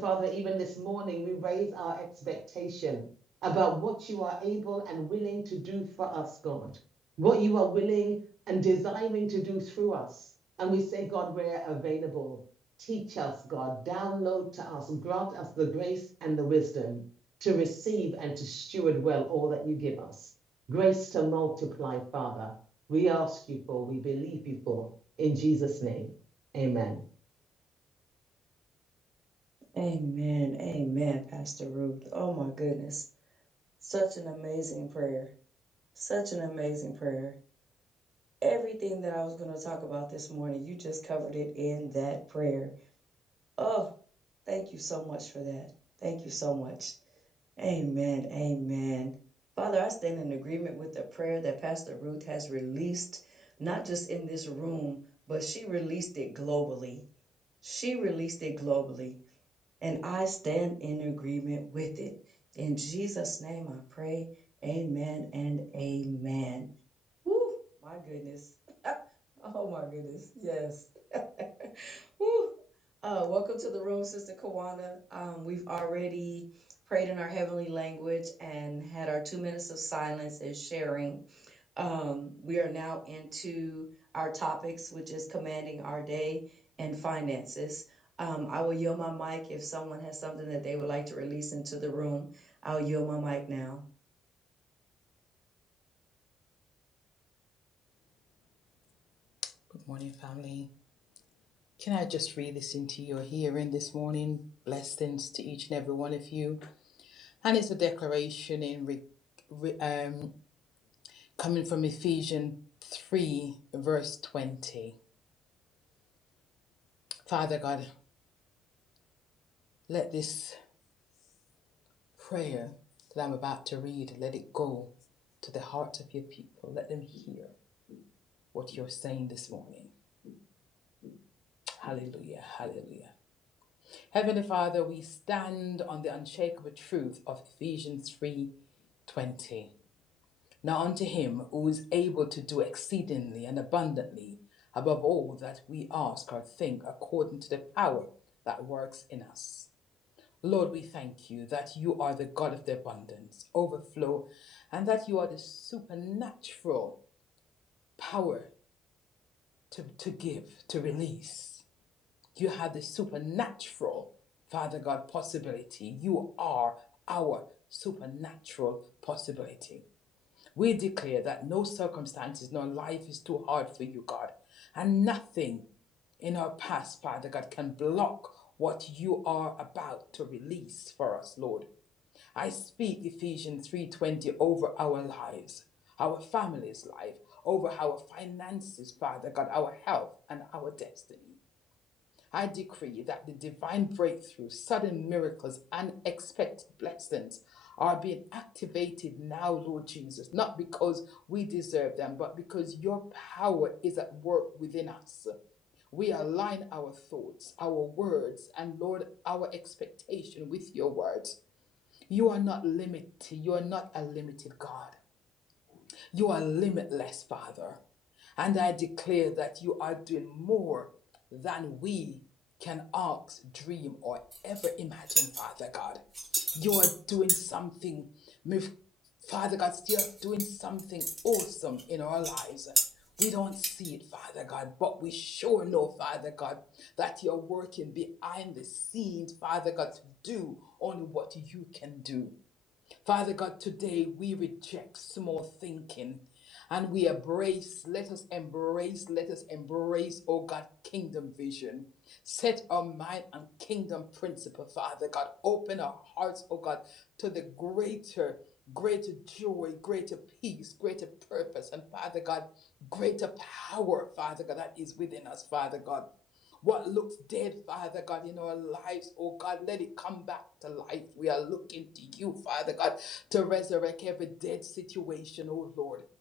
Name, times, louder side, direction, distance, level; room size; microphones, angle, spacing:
voice 1, 0.0-3.1 3.4-6.7 7.2-8.2 8.5-10.2 10.6-12.4 12.8-17.0 17.4-20.3 20.7-22.6 22.9-24.9 25.2-26.1 26.5-27.0, right 4 dB, 70° right, 0.8 m, -31 dB
voice 2, 29.7-33.0 33.8-35.3 36.0-37.3 38.4-42.7 43.6-43.9 44.5-45.7 46.0-46.9 47.6-49.1 49.6-55.0 55.3-57.0 57.6-59.2 59.8-62.1 62.5-64.3 64.6-66.7 67.2-67.5 67.8-68.4 68.8-68.9 69.4-70.8 71.1-72.5 73.0-76.4 76.9-83.9 84.1-86.4 86.8-87.8 88.2-93.8, right 2 dB, 40° right, 1.0 m, -34 dB
voice 3, 99.4-100.7 101.8-106.7 107.0-109.0 109.5-110.3 111.1-112.5 112.8-114.9 117.1-117.9 119.9-120.6 122.2-122.7 123.2-124.9 125.4-127.5 127.9-128.0 128.5-129.9 130.2-130.4 131.0-131.2 131.7-133.1 133.9-138.5 139.1-139.7 140.6-144.4 144.7-148.1 148.5-149.6 150.4-153.3 153.5-156.9 158.0-158.5 159.7-160.4 160.7-161.6 162.4-164.0 164.5-166.7 167.1-167.4 167.7-168.8 169.0-169.8 170.6-175.6 176.2-181.6 182.2-185.6 186.0-191.3 192.3-196.5 196.8-205.4 205.9-211.3 212.1-214.9 215.9-217.8 218.2-220.9 221.3-222.2 222.6-226.0 226.3-228.7 229.2-232.7 233.2-242.3 243.1-250.7 250.9-258.4 258.7-262.5 262.8-266.0 266.6-276.0, left 8 dB, 80° left, 0.3 m, -34 dB
sound 1, 224.3-224.7 225.1-225.4 226.1-227.0 227.3-227.4 229.9-230.5 230.8-231.4 231.8-231.9 232.2-232.4 232.7-232.9 233.2-233.9, right 2 dB, 20° right, 1.3 m, -29 dB
3.4 x 3.2 x 2.5 m
cardioid pair, 90°, 0 cm